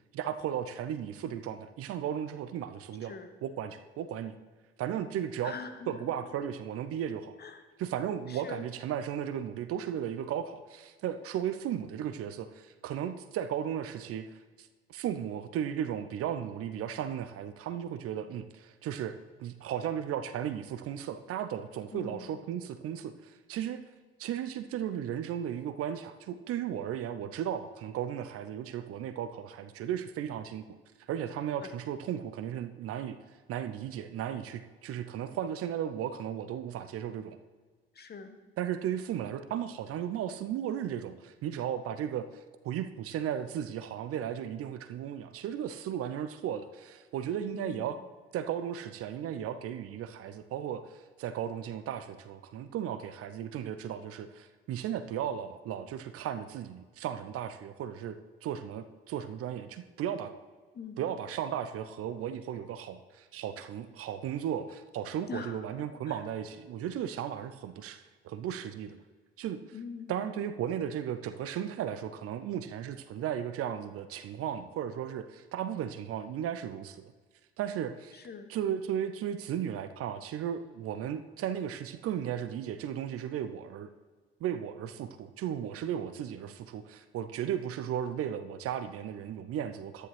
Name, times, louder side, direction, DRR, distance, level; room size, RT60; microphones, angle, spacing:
voice 1, 0.1-3.2 3.4-4.4 4.8-5.5 5.9-7.3 7.8-14.3 14.6-23.8 24.2-30.6 31.0-33.2 33.5-37.4 38.6-48.0 48.3-60.3 61.0-69.0 69.4-69.6 70.1-77.1 77.6-78.2 78.5-83.9 84.4-90.1, right 9 dB, 50° right, 10 dB, 0.6 m, -35 dB
voice 2, 3.0-3.3 5.4-6.1 7.4-7.7 8.3-8.6 21.9-22.4 31.6-31.7 37.9-38.4 47.5-48.0 60.7-61.0 65.3-66.2 69.7-70.4 78.1-78.5, left 5 dB, 30° left, 7 dB, 1.2 m, -44 dB
11.5 x 9.8 x 3.2 m, 1.5 s
figure-of-eight pair, 50°, 30 cm